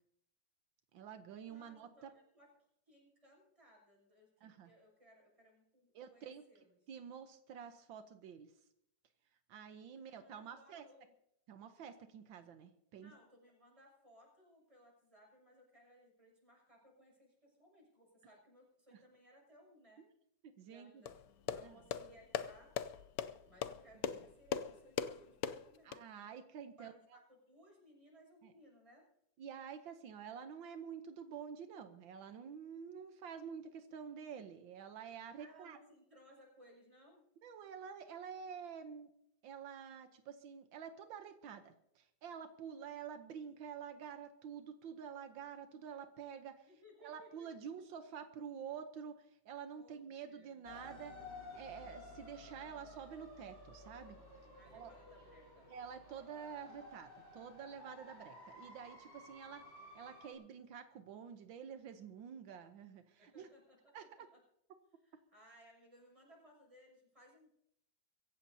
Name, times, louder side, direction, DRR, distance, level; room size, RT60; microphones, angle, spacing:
voice 1, 0.9-2.1 4.4-4.7 5.9-6.4 6.9-8.5 9.5-10.8 11.5-13.1 18.9-19.0 20.6-21.0 21.6-21.8 25.8-26.9 28.4-28.5 29.4-35.8 37.4-39.1 39.4-46.6 47.0-51.2 51.5-54.2 54.7-54.9 55.7-59.6 59.9-63.5 63.9-64.1, right 7 dB, 90° right, 8 dB, 1.7 m, -49 dB
voice 2, 1.5-6.9 10.0-11.1 12.9-20.0 20.6-22.8 23.4-26.0 26.8-29.1 35.4-37.2 46.7-47.5 49.8-50.6 54.6-55.7 63.2-64.4 65.0-67.5, equal, 15° right, -1 dB, 6.8 m, -64 dB
sound 1, 21.1-26.0, left 8 dB, 65° left, 1.0 m, -41 dB
sound 2, 50.6-60.3, left 2 dB, 35° left, 4.8 m, -54 dB
24.0 x 15.5 x 2.8 m, 0.76 s
omnidirectional pair, 2.1 m